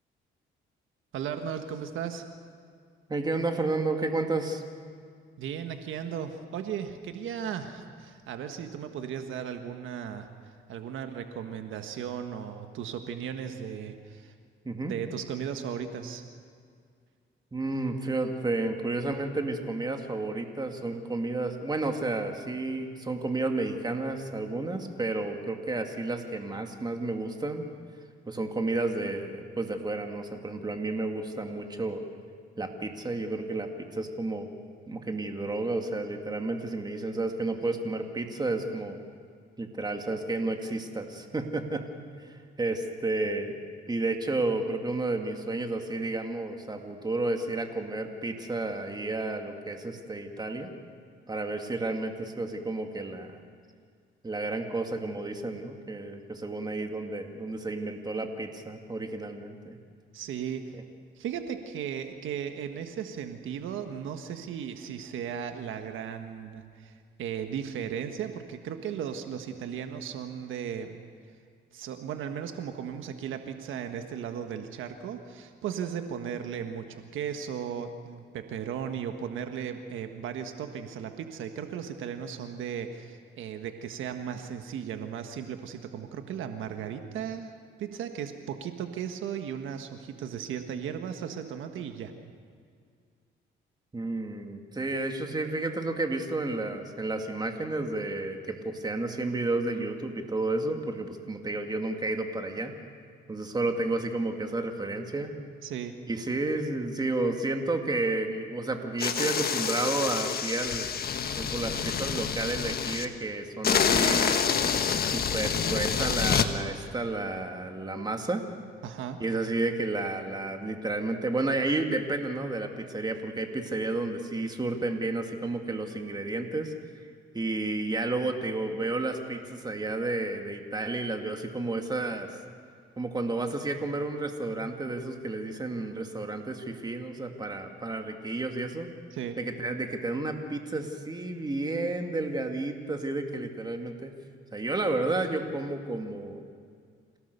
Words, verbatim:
Hola Arnold, ¿cómo estás? Hey, ¿qué onda, Fernando? ¿Qué cuentas? Bien, aquí ando. Oye, quería a ver si tú me podrías dar alguna, alguna recomendación o tus opiniones de, de Ujú. tus comidas favoritas. Mm, fíjate, curiosamente mis comidas favoritas son comidas, bueno, o sea, sí son comidas mexicanas algunas, pero creo que así las que más, más me gustan, pues son comidas de, pues de fuera, ¿no? O sea, por ejemplo, a mí me gusta mucho la pizza, yo creo que la pizza es como, como que mi droga, o sea, literalmente si me dicen, ¿sabes qué? No puedes comer pizza, es como, literal, ¿sabes qué? No existas. Este, y de hecho, creo que uno de mis sueños así, digamos, a futuro es ir a comer pizza ahí a lo que es este Italia, para ver si realmente es así como que la, la gran cosa, como dicen, ¿no? Que, que según ahí donde, donde se inventó la pizza originalmente. Eh, Sí, fíjate que, que en ese sentido no sé si, si sea la gran eh, diferencia, porque creo que los, los italianos son de, so- bueno, al menos como comemos aquí la pizza en este lado del charco, pues es de ponerle mucho queso, pepperoni o ponerle eh, varios toppings a la pizza. Y creo que los italianos son de, eh, de que sea más sencilla, lo más simple posible, como creo que la margarita pizza, que es poquito queso y unas hojitas de cierta hierba, salsa de tomate y ya. Mm, sí, de hecho sí, fíjate es lo que he visto en las, en las imágenes de que postean así en videos de YouTube y todo eso, porque pues como te digo, yo nunca he ido para allá, entonces solo tengo así como que esa referencia. Y Sí, sí, sí, sí, o siento que, o sea, porque yo estoy acostumbrado a, así al, por ejemplo, las pizzas locales de aquí, de que son así súper gruesa la, la, esta, la, la masa, y es ajá, así de que la, la, literalmente, bueno, y ahí depende, ¿no? De la pizzería, porque hay pizzerías donde sí surten bien así como que los ingredientes, y ya luego te digo, veo las pizzas allá de, de Italia y las veo así como esas, como cuando vas así a comer a un restaurante de esos que les dicen restaurantes fifí, ¿no? O sea, para, para riquillos y eso, de que sí. te, de que te dan una pizza así bien delgadita, así de que literalmente, o sea, yo la verdad, yo como como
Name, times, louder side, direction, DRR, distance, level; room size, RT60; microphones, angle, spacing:
voice 1, 1.1-2.3 5.4-10.3 10.7-14.3 14.9-16.2 60.1-60.7 61.2-71.0 71.7-87.5 87.8-92.1 105.6-106.0 118.8-119.2 139.1-139.4, right 8 dB, 80° right, 6 dB, 1.5 m, -36 dB
voice 2, 3.1-4.6 14.6-14.9 17.5-27.7 28.3-32.0 32.6-34.5 34.9-39.0 39.6-41.9 42.2-43.6 43.9-50.7 51.3-53.4 54.2-59.8 60.7-60.8 93.9-102.7 103.3-105.3 106.1-111.0 111.4-114.4 115.0-118.4 119.2-126.7 127.3-132.4 133.0-138.9 139.4-144.2 144.5-146.4, right 2 dB, 20° right, 4 dB, 2.4 m, -31 dB
sound 1, 109.0-113.0 113.6-116.5, left 7 dB, 50° left, 1.4 m, -27 dB
27.0 x 17.5 x 6.8 m, 2.1 s
cardioid pair, 90°, 20 cm